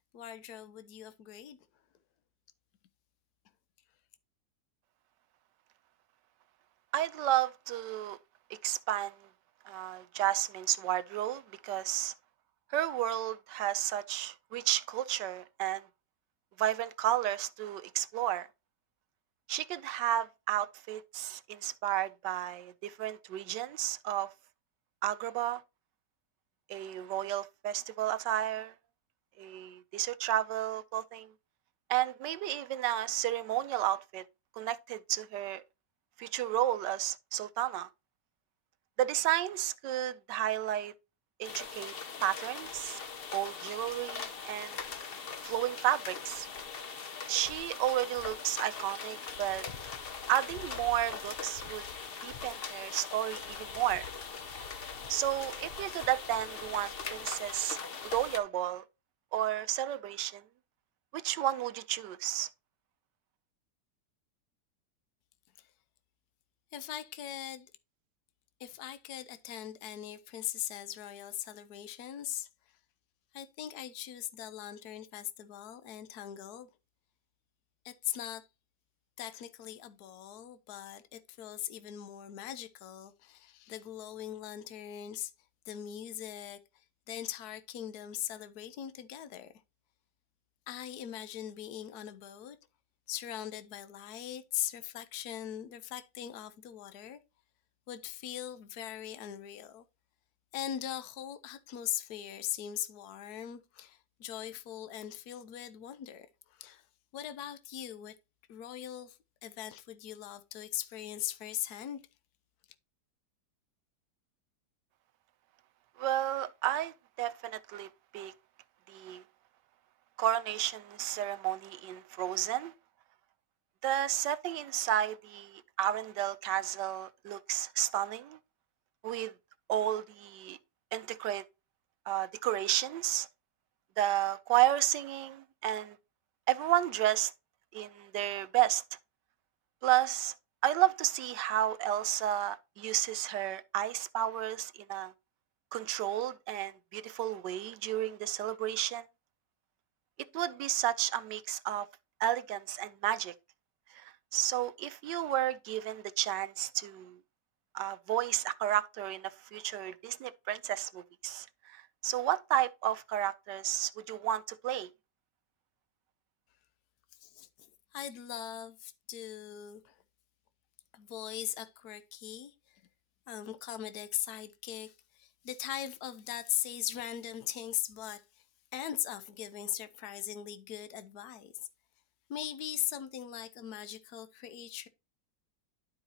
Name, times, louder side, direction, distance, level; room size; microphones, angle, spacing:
voice 1, 0.1-1.6 66.7-67.7 68.6-72.5 73.3-76.7 77.8-78.5 79.2-85.3 85.7-86.6 87.1-89.5 90.7-92.6 93.1-97.2 97.9-99.8 100.5-106.3 106.6-106.8 107.1-108.1 108.5-109.2 109.4-112.0 167.2-167.5 167.9-169.9 170.9-172.5 173.3-178.2 178.7-181.7 182.3-184.9, left 12 dB, 70° left, 1.3 m, -40 dB
voice 2, 6.9-8.2 8.5-9.3 9.6-12.1 12.7-15.8 16.6-18.5 19.5-24.3 25.0-25.6 26.7-28.7 29.4-31.3 31.9-34.2 34.6-35.6 36.2-37.9 39.0-40.9 41.4-41.9 42.2-43.0 43.3-44.8 45.4-46.5 47.3-49.7 50.3-51.8 52.2-54.1 55.1-57.8 58.0-58.8 59.3-60.4 61.1-62.5 116.0-118.3 118.9-119.2 120.2-122.7 123.8-128.4 129.0-129.3 129.7-130.6 130.9-131.4 132.1-133.3 134.0-136.0 136.5-137.3 137.7-138.8 139.8-140.3 140.6-145.1 145.7-149.1 150.3-151.9 152.2-153.3 153.9-157.2 157.7-164.9, right 13 dB, 90° right, 1.3 m, -32 dB
sound 1, 41.4-58.4, left 5 dB, 45° left, 0.9 m, -41 dB
12.0 x 4.8 x 2.8 m
omnidirectional pair, 1.8 m